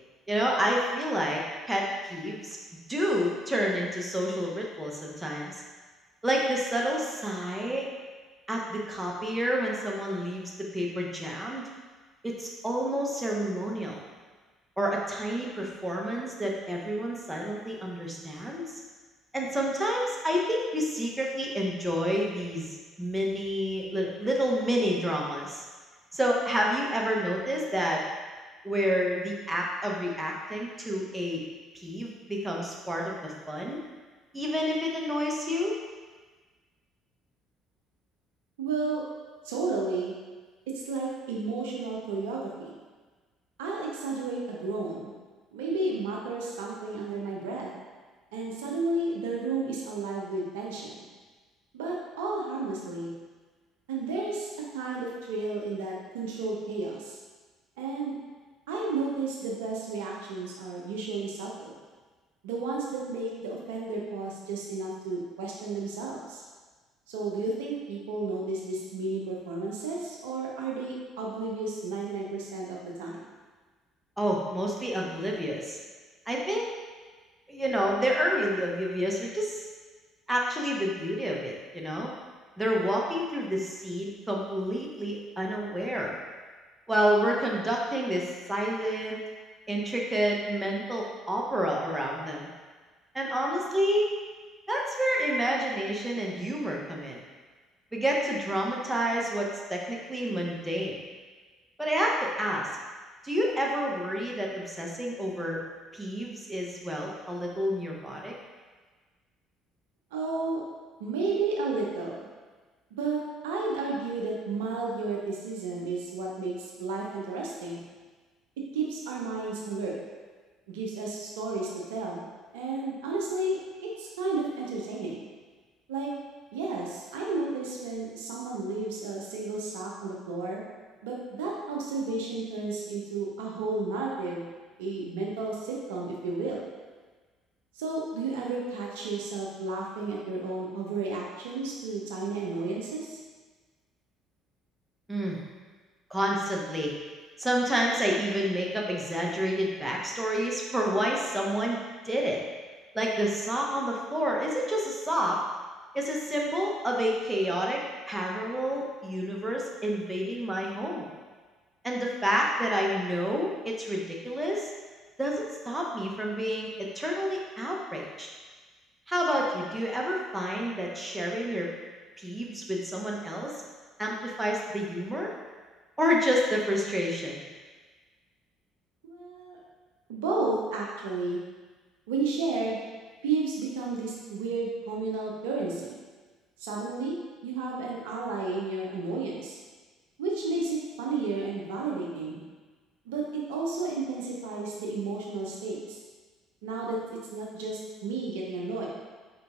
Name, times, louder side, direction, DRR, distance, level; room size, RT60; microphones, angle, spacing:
voice 1, 0.3-1.4 1.7-2.6 2.9-5.6 6.2-7.9 8.5-11.6 12.2-14.0 14.8-18.8 19.3-25.6 26.1-28.0 28.6-31.4 31.7-33.8 34.3-35.7 74.2-75.8 76.3-76.7 77.5-79.6 80.3-82.1 82.6-86.1 86.9-89.2 89.7-92.5 93.1-94.1 94.7-97.2 97.9-101.0 101.8-102.7 103.2-105.6 105.9-108.3 145.1-145.4 146.1-146.9 147.4-151.8 152.0-152.4 152.9-155.4 155.9-157.8 158.1-161.0 161.8-164.7 165.2-168.3 169.1-171.7 172.2-173.6 174.0-175.3 176.0-177.4, equal, 10° right, -2 dB, 0.8 m, -29 dB
voice 2, 38.6-39.0 39.4-40.1 40.7-42.8 43.6-45.1 45.5-47.7 48.3-51.1 51.7-53.1 53.9-57.2 57.8-58.1 58.7-61.8 62.4-66.4 67.1-73.2 110.1-110.6 111.0-112.3 113.0-117.8 118.7-120.0 120.7-122.3 122.5-125.3 125.9-126.1 126.5-130.6 131.0-134.5 134.8-136.6 137.7-143.2 179.0-179.6 180.1-181.4 182.1-182.8 183.2-186.0 186.6-187.2 187.4-189.6 190.2-192.4 193.1-196.0 196.6-198.9, right 3 dB, 70° right, -2 dB, 0.5 m, -32 dB
4.4 x 3.8 x 2.3 m, 1.4 s
figure-of-eight pair, 55°, 0 cm